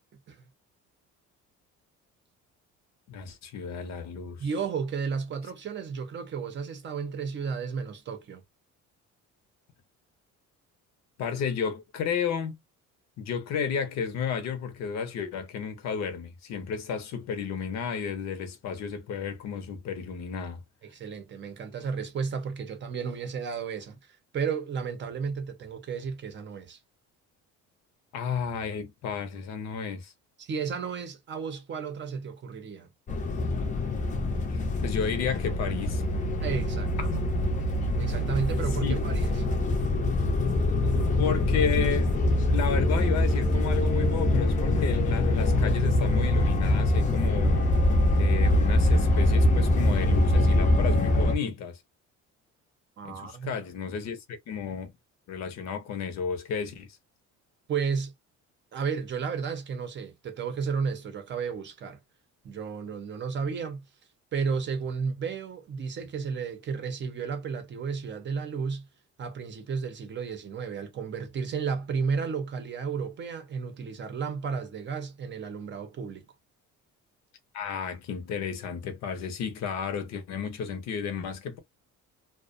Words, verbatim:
La ciudad de la Y luz. ojo, que de las cuatro opciones, yo creo que vos has estado en tres ciudades menos Tokio. Parce, yo creo, yo creería que es Nueva York porque es la ciudad que nunca duerme. Siempre está súper iluminada y desde el espacio se puede ver como súper iluminada. Excelente, me encanta esa respuesta porque yo también hubiese dado esa, pero lamentablemente te tengo que decir que esa no es. Ay, parce, esa no es. Si esa no es, ¿a vos cuál otra se te ocurriría? Pues yo diría que París. Exacto, exactamente, pero ¿por qué Sí, París? porque la verdad iba a decir como algo muy bobo, pero es porque la- las calles están muy iluminadas y hay como eh, unas especies pues como de luces y lámparas muy bonitas en sus Ah, calles. No sé si esté como relacionado con eso. ¿Vos qué decís? pues, a ver, yo la verdad es que no sé, te tengo que ser honesto, yo acabé de buscar, yo no, yo no sabía, pero según veo, dice que, se le, que recibió el apelativo de Ciudad de la Luz a principios del siglo diecinueve, al convertirse en la primera localidad europea en utilizar lámparas de gas en el alumbrado público. Ah, qué interesante, parce. Sí, claro, tiene mucho sentido y demás que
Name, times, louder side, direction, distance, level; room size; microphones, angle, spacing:
voice 1, 3.1-4.5 11.2-12.6 13.2-20.6 28.1-30.1 34.5-36.0 37.0-37.3 38.8-39.0 41.2-42.1 42.5-47.7 48.1-51.8 53.0-54.9 55.3-56.9 77.5-81.6, left 6 dB, 60° left, 0.7 m, -32 dB
voice 2, 4.4-8.4 20.8-26.8 30.4-32.9 36.4-37.2 38.0-39.5 53.0-53.5 57.7-58.1 58.7-62.0 62.4-63.8 64.3-68.9 69.2-76.2, right 5 dB, 35° right, 0.6 m, -33 dB
sound 1, 33.1-51.3, left 1 dB, 25° left, 0.5 m, -24 dB
2.4 x 2.1 x 2.4 m
cardioid pair, 145°, 30 cm